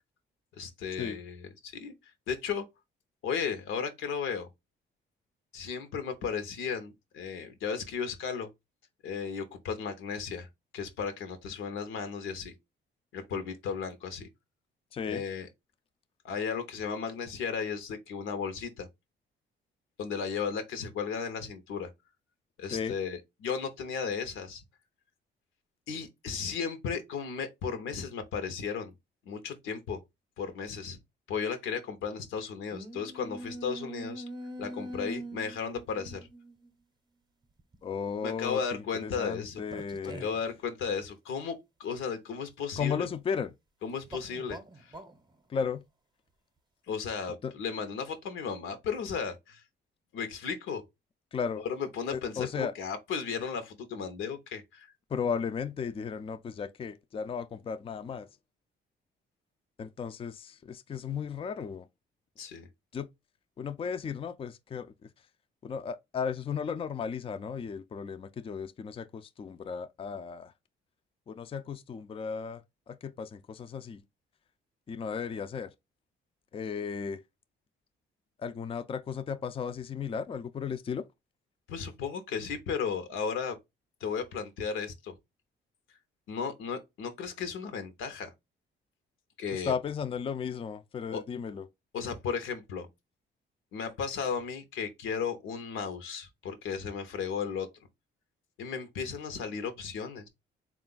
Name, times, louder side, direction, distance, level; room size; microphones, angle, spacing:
voice 1, 0.6-2.6 3.2-4.5 5.5-8.5 9.0-10.5 10.7-12.5 13.1-14.3 15.0-15.5 16.2-18.9 20.0-21.9 22.6-24.6 25.9-28.9 29.3-30.0 30.4-31.0 31.3-34.2 34.6-36.3 38.2-39.6 40.0-43.1 43.8-45.0 46.9-49.6 50.1-50.8 51.6-54.9 62.4-62.7 81.7-83.6 84.0-85.1 86.3-88.3 89.4-89.7 91.1-91.2 91.9-92.9 93.7-97.7 98.6-100.3, left 6 dB, 90° left, 0.9 m, -35 dB
voice 2, 14.9-15.2 22.7-22.9 37.8-40.3 42.8-43.5 45.5-45.8 47.4-47.5 51.3-51.6 52.1-52.7 55.1-58.3 59.8-61.9 62.9-63.1 63.6-64.9 65.6-70.5 71.3-74.0 74.9-75.7 76.5-77.2 78.4-81.1 89.5-91.7, left 6 dB, 30° left, 0.4 m, -35 dB
sound 1, 32.7-36.7 37.6-37.8 39.7-40.5 44.1-45.2, right 1 dB, 20° right, 0.7 m, -43 dB
3.7 x 2.4 x 3.9 m
cardioid pair, 90°, 20 cm